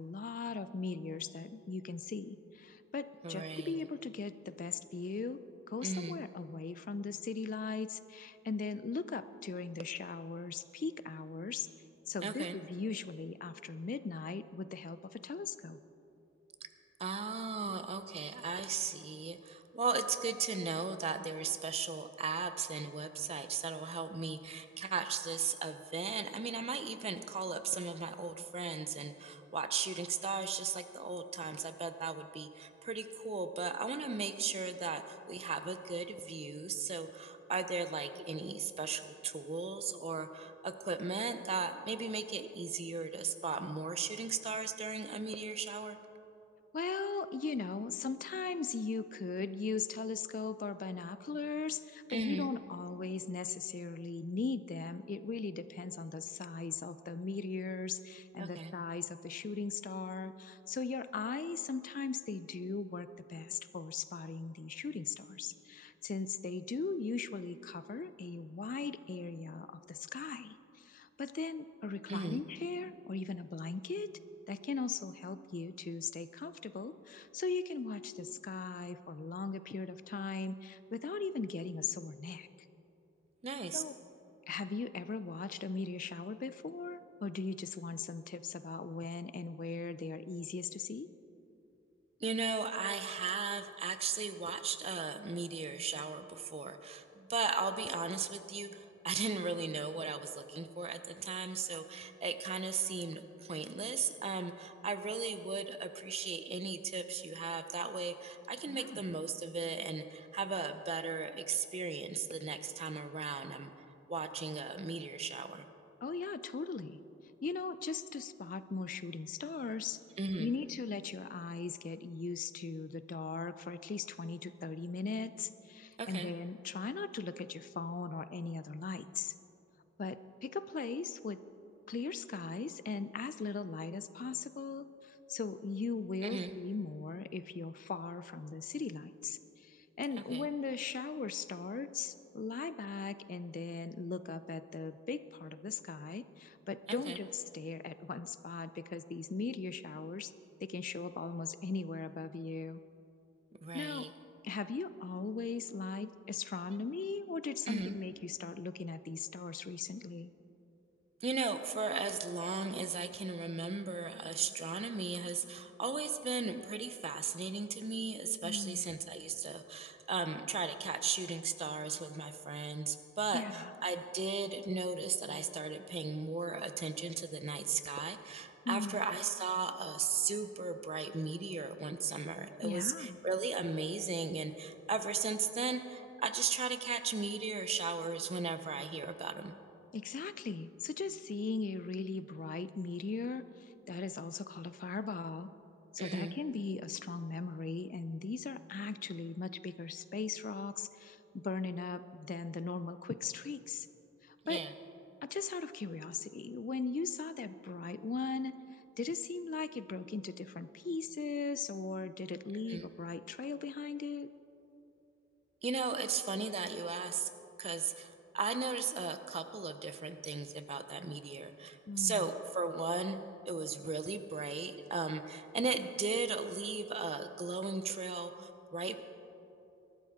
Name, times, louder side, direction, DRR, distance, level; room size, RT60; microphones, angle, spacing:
voice 1, 0.0-5.4 5.7-11.7 12.1-15.8 46.7-74.1 74.5-82.5 83.7-83.9 84.5-91.1 108.7-109.0 116.0-117.0 117.4-120.0 120.4-129.3 130.0-131.4 131.9-150.3 150.6-152.8 153.7-154.1 154.4-160.3 168.4-168.8 173.3-173.7 178.7-179.1 182.6-183.2 189.9-195.5 195.9-203.9 204.2-204.6 205.2-214.3 221.9-222.2, left 4 dB, 45° left, 14 dB, 0.3 m, -39 dB
voice 2, 3.2-3.8 5.8-6.2 12.2-12.6 17.0-46.0 52.1-52.5 58.4-58.7 72.1-72.4 83.4-83.8 92.2-113.7 114.1-115.6 120.2-120.5 126.0-126.3 136.2-136.5 140.2-140.5 146.9-147.2 153.6-154.1 157.7-157.9 161.2-189.5 196.0-196.3 204.5-204.7 212.7-212.8 215.6-217.3 217.6-223.2 223.5-229.0, right 5 dB, 30° right, 10 dB, 0.5 m, -37 dB
22.0 x 13.0 x 3.6 m, 2.9 s
head